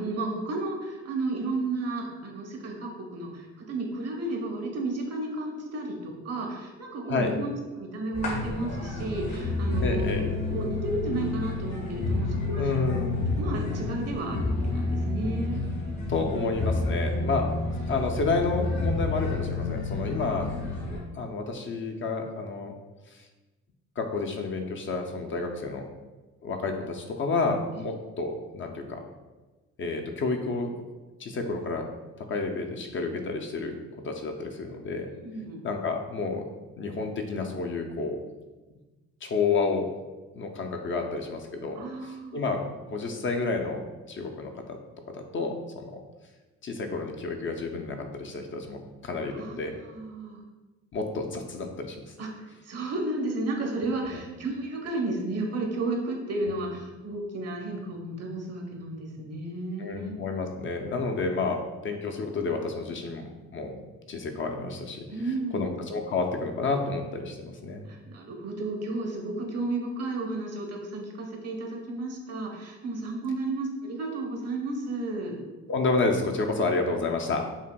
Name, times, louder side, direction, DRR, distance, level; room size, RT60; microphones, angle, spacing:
voice 1, 0.0-10.2 10.5-12.9 13.4-15.6 27.7-27.9 35.2-35.6 41.8-42.4 49.3-50.4 52.2-60.2 65.1-65.8 67.9-75.4, right 2 dB, 55° right, 1 dB, 0.8 m, -33 dB
sound 1, 8.1-21.0, left 3 dB, 70° left, 1.2 m, -30 dB
voice 2, 9.8-10.3 12.6-13.2 16.1-17.5 17.9-20.5 20.9-22.7 23.1-23.2 24.0-25.9 26.4-29.0 29.8-30.7 31.2-31.9 32.3-33.7 34.0-35.1 35.6-36.4 36.8-38.2 39.2-39.9 40.3-43.8 44.1-44.8 45.1-46.0 46.6-49.8 50.9-51.9 59.8-63.8 64.1-65.0 65.5-67.8 75.7-77.5, left 3 dB, 40° left, 3 dB, 0.5 m, -30 dB
5.5 x 2.5 x 2.2 m, 1.2 s
cardioid pair, 90°, 30 cm